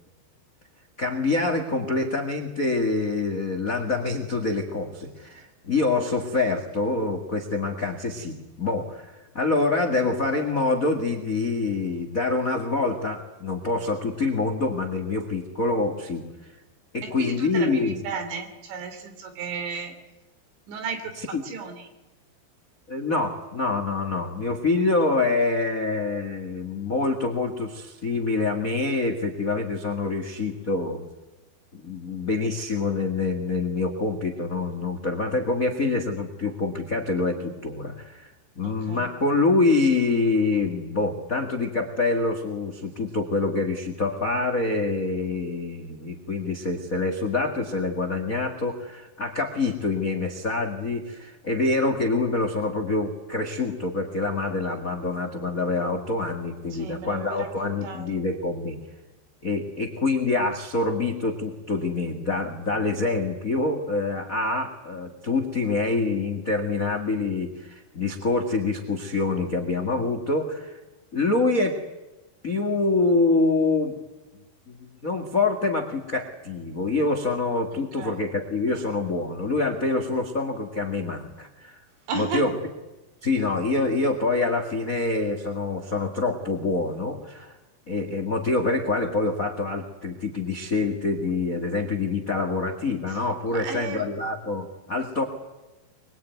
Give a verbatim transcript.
cambiare completamente l'andamento delle cose. Io ho sofferto queste mancanze, sì. Boh, allora devo fare in modo di, di dare una svolta, non posso a tutto il mondo, ma nel mio piccolo sì. E E quindi tu te la vivi quindi bene? Cioè nel senso che non hai sì. preoccupazioni? Eh, No, no, no, no. Mio figlio è molto, molto simile a me. Effettivamente sono riuscito benissimo nel, nel- nel mio compito, no? Non per vanta- con mia figlia è stato più complicato e lo è tuttora. Ma Okay. con lui, boh, tanto di cappello su, su tutto quello che è riuscito a fare, e, e quindi se, se l'è sudato e se l'è guadagnato, ha capito i miei messaggi. È vero che lui me lo sono proprio cresciuto perché la madre l'ha abbandonato quando aveva otto anni, quindi Sì, da me quando l'avevi ha otto anni raccontato. vive con me. E, e quindi ha assorbito tutto di me, da- dall'esempio eh, a eh, tutti i miei interminabili discorsi e discussioni che abbiamo avuto. Lui è più non forte ma più cattivo. Io sono tutto Okay. fuorché cattivo, io sono buono. Lui ha il pelo sullo stomaco che a me manca. Motivo per- Sì, no, io, io poi alla fine sono, sono troppo buono, e, e motivo per il quale poi ho fatto altri tipi di scelte, di, ad esempio di vita lavorativa, no? Pur Ma, essendo ehm arrivato al top.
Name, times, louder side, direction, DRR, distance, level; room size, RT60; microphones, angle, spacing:
voice 1, 1.0-16.3 16.9-18.1 21.2-21.4 22.9-31.0 31.7-38.3 38.5-58.8 59.4-70.8 71.1-71.8 72.4-73.9 74.7-81.8 82.1-82.5 83.2-87.6 87.9-95.2, left 3 dB, 80° left, 7 dB, 0.7 m, -26 dB
voice 2, 17.0-19.9 20.7-21.8 38.6-39.1 56.7-58.1 77.7-78.2 82.1-82.5 93.1-93.2 93.5-94.1, right 5 dB, 80° right, 7 dB, 5.4 m, -34 dB
24.0 x 22.5 x 9.4 m, 1.0 s
omnidirectional pair, 5.2 m